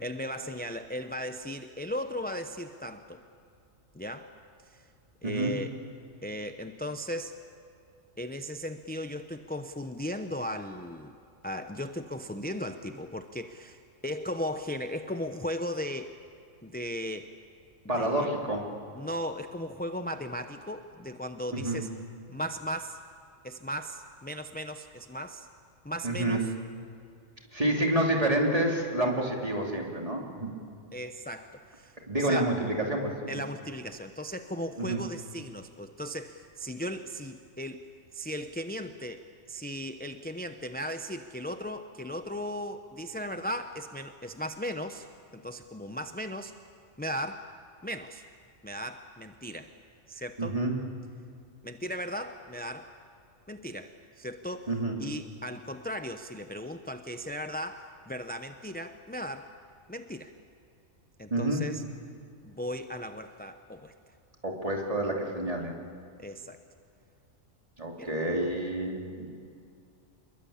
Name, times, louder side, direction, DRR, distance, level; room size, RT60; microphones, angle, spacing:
voice 1, 0.0-3.2 3.9-4.3 4.6-4.9 5.2-5.8 6.2-7.4 8.2-11.2 11.4-16.2 16.6-17.3 18.0-18.3 18.9-21.9 22.3-23.0 23.4-25.5 25.8-26.5 30.9-32.5 33.3-45.1 45.3-46.5 47.0-47.5 47.8-48.2 48.6-49.7 50.1-50.6 51.6-52.9 53.5-54.7 55.0-59.5 59.9-60.3 61.2-61.8 62.4-63.9 66.2-66.6 68.0-68.1, equal, 10° left, 7 dB, 0.6 m, -37 dB
voice 2, 5.2-5.6 17.9-18.7 21.5-21.8 26.0-26.4 27.5-30.5 32.1-33.2 34.8-35.0 50.4-50.8 54.7-55.0 61.3-61.7 64.4-65.8 67.8-69.3, right 1 dB, 25° right, 0 dB, 3.1 m, -28 dB
27.5 x 22.0 x 8.6 m, 2.4 s
omnidirectional pair, 1.4 m